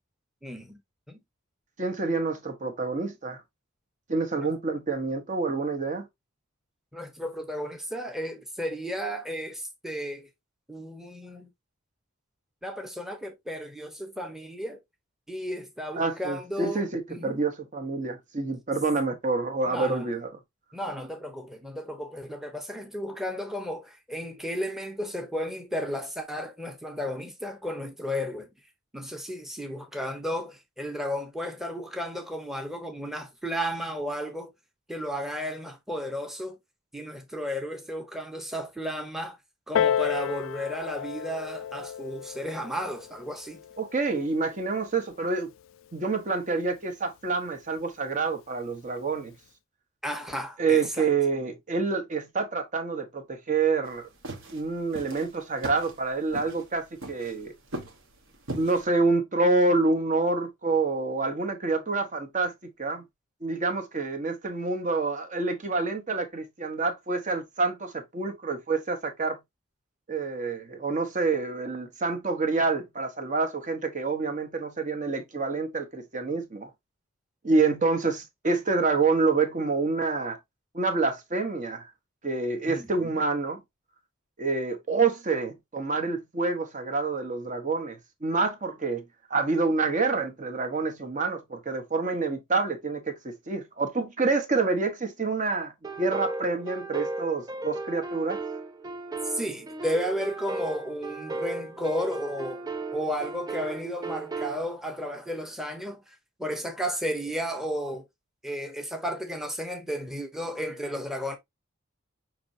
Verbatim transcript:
Mm. ¿Quién sería nuestro protagonista? ¿Tienes algún planteamiento o alguna idea? Nuestro protagonista eh, sería este, un, una persona que perdió su familia y está Ah, sí, buscando... sí, sí, sí, que Ujú. perdió a su familia. Sí, perdóname por No, haber no, olvidado. no, no te preocupes, no te preocupes. Lo que pasa es que estoy buscando como en qué elementos se pueden interlazar nuestro antagonista con nuestro héroe. No sé si, si buscando, el dragón puede estar buscando como algo, como una flama o algo que lo haga a él más poderoso y nuestro héroe esté buscando esa flama como para volver a la vida a sus seres amados, algo así. Ok, imaginemos eso, pero eh, yo me plantearía que esa flama es algo sagrado para los dragones. Ajá, Eh, exacto. que él está tratando de proteger un elemento sagrado para él, algo casi que, no sé, un troll, un orco o alguna criatura fantástica. Digamos que en este mundo el equivalente a la cristiandad fuese al Santo Sepulcro y fuese a sacar, eh, o no sé, el Santo Grial para salvar a su gente, que obviamente no serían el equivalente al cristianismo. Y entonces este dragón lo ve como una, una blasfemia que este Ujú. humano eh, ose tomar el fuego sagrado de los dragones, más porque ha habido una guerra entre dragones y humanos, porque de forma inevitable tiene que existir. ¿O tú crees que debería existir una guerra previa entre estas dos criaturas? Sí, debe haber como un rencor o, o algo que ha venido marcado a través de los años por esa cacería o eh, esa parte que no se han entendido entre los dragones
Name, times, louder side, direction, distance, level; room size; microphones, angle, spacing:
voice 1, 0.4-0.8 1.1-1.2 4.4-4.5 6.9-10.3 10.7-11.5 12.6-14.8 15.3-17.4 19.7-20.2 20.7-28.5 28.9-34.5 34.9-36.6 36.9-39.4 39.7-43.6 50.0-51.1 82.7-83.2 99.2-102.7 102.9-108.0 108.4-111.4, equal, ahead, 0.9 m, -33 dB
voice 2, 1.8-3.4 4.1-6.1 15.9-20.3 43.8-45.5 45.9-49.3 50.6-54.1 54.5-57.5 58.5-62.5 62.8-63.0 63.4-69.4 70.1-76.7 77.4-80.4 80.7-81.9 82.2-83.6 84.4-89.0 89.3-95.7 96.0-98.4, right 3 dB, 35° right, 1.0 m, -27 dB
Piano, 39.7-44.9 45.8-45.9, left 8 dB, 65° left, 0.3 m, -32 dB
sound 1, 53.8-58.8, right 2 dB, 65° right, 1.3 m, -40 dB
sound 2, 95.8-104.6, right 2 dB, 20° right, 0.3 m, -35 dB
6.0 x 3.1 x 2.6 m
head